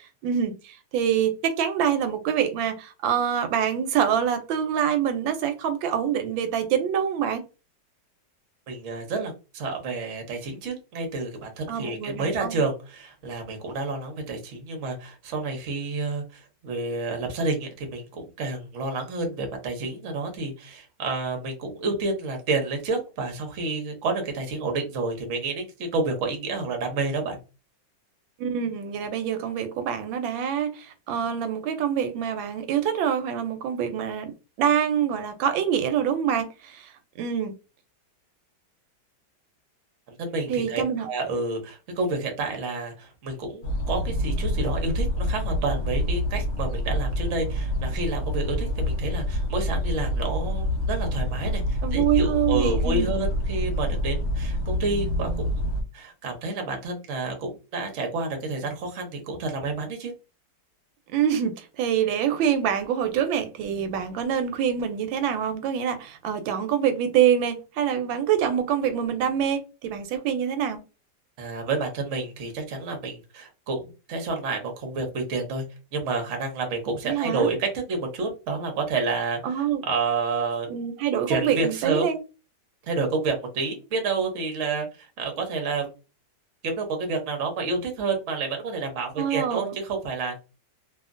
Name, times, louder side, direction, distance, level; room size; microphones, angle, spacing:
voice 1, 0.2-7.4 11.7-12.6 28.4-36.9 37.2-37.6 40.5-41.1 51.8-53.2 61.1-70.8 77.0-77.5 79.4-79.8 80.7-82.2 89.2-89.7, right 8 dB, 85° right, 1.3 m, -25 dB
voice 2, 8.7-27.4 40.2-55.5 55.9-60.1 71.4-75.6 75.9-80.7 81.3-82.0 82.9-85.9 86.6-90.4, right 3 dB, 55° right, 0.8 m, -29 dB
sound 1, 43.6-55.8, left 1 dB, 85° left, 0.6 m, -27 dB
2.7 x 2.6 x 2.4 m
omnidirectional pair, 2.1 m